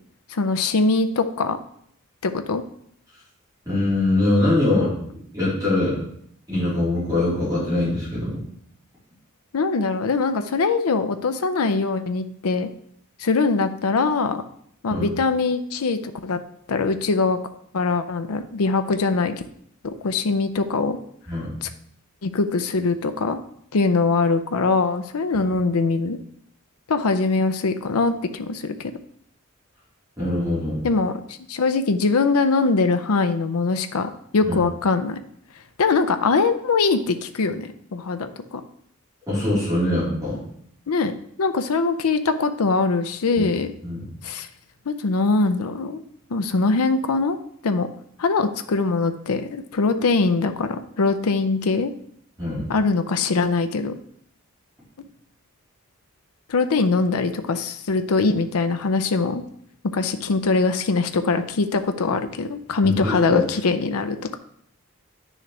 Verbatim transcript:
そのシミとかってこと？うーん、でも何をやったらいいのか僕はよくわかってないんですけど。なんだろう。でもなんかそれ以上落とさないようにってするんだったら、まあ、ビうん。タミン C とかだったら内側から、なんだ、美白じゃないけど、こうシミとかをうん。つきにくくするとかっていうのはあるから、そういうの飲んでみると始めやすいかなって気もするけど。なるほど。でも、し正直自分が飲んでる範囲のものしかよくわうん。かんない。でもなんか亜鉛もいいって聞くよね。お肌とか。あ、そうっすよね、やっぱ。ね。なんかそれも聞いたことあるうん。うし、ん。あとなんだろう。まあその辺かな。でも、肌を作るものってプロテインだから、プロテイン系うん。あるのか知らないけど、プロテイン飲んだりとかするといいみたいな話も昔筋トレが好きな人から聞いたことはあるけど、髪と肌が本当ですか？綺麗になるとか。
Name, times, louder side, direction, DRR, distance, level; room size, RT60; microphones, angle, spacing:
voice 1, 0.3-1.6 2.2-2.6 9.5-12.7 13.2-14.4 14.8-16.4 16.7-17.4 17.7-19.3 19.8-21.0 21.6-21.7 22.2-23.4 23.7-26.2 26.9-28.9 30.8-35.2 35.8-38.6 40.9-43.7 44.2-44.5 44.9-46.0 46.3-47.4 47.6-47.9 48.2-51.9 52.7-54.0 56.5-59.4 59.9-64.4, left 4 dB, 85° left, 8 dB, 0.6 m, -22 dB
voice 2, 3.7-4.9 5.3-6.0 6.5-8.4 14.9-15.1 21.3-21.5 30.2-30.8 34.4-34.6 39.3-40.4 43.4-43.5 43.8-44.0 52.4-52.6 62.8-63.4, left 2 dB, 15° right, -10 dB, 3.9 m, -22 dB
9.9 x 6.4 x 3.3 m, 0.67 s
head